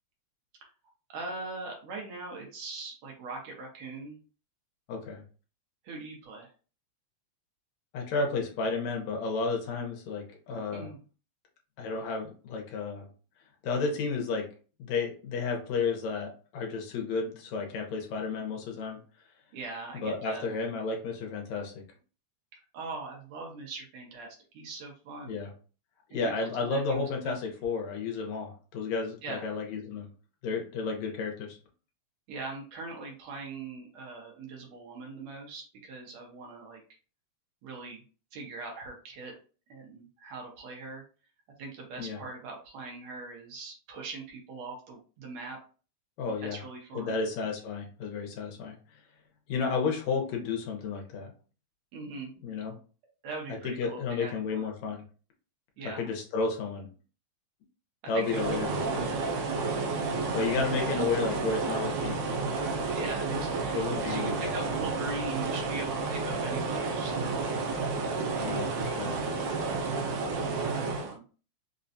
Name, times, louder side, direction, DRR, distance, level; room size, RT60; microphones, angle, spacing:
voice 1, 1.1-4.2 5.8-6.5 10.7-11.0 19.5-20.5 22.7-25.4 26.2-27.3 29.2-29.5 32.3-36.8 37.6-38.0 38.3-39.3 39.7-41.0 41.6-45.6 46.4-47.2 49.5-49.9 51.9-52.3 53.2-54.7 55.8-56.1 58.0-58.9 60.8-61.0 62.9-67.6 70.3-71.2, right 3 dB, 70° right, 0 dB, 2.0 m, -41 dB
voice 2, 4.9-5.2 7.9-10.9 11.8-13.1 13.6-14.5 14.9-19.0 20.0-21.8 25.3-25.5 26.1-30.1 30.4-31.6 42.0-42.2 46.2-46.6 46.9-48.8 49.5-51.3 52.4-52.7 53.5-55.0 55.8-56.9 58.1-59.1 60.3-62.4 63.7-64.6 68.4-69.2, left 4 dB, 75° left, 2 dB, 2.0 m, -32 dB
sound 1, 58.2-71.2, right 4 dB, 90° right, 2.1 m, -31 dB
5.1 x 2.3 x 2.6 m, 0.37 s
omnidirectional pair, 3.4 m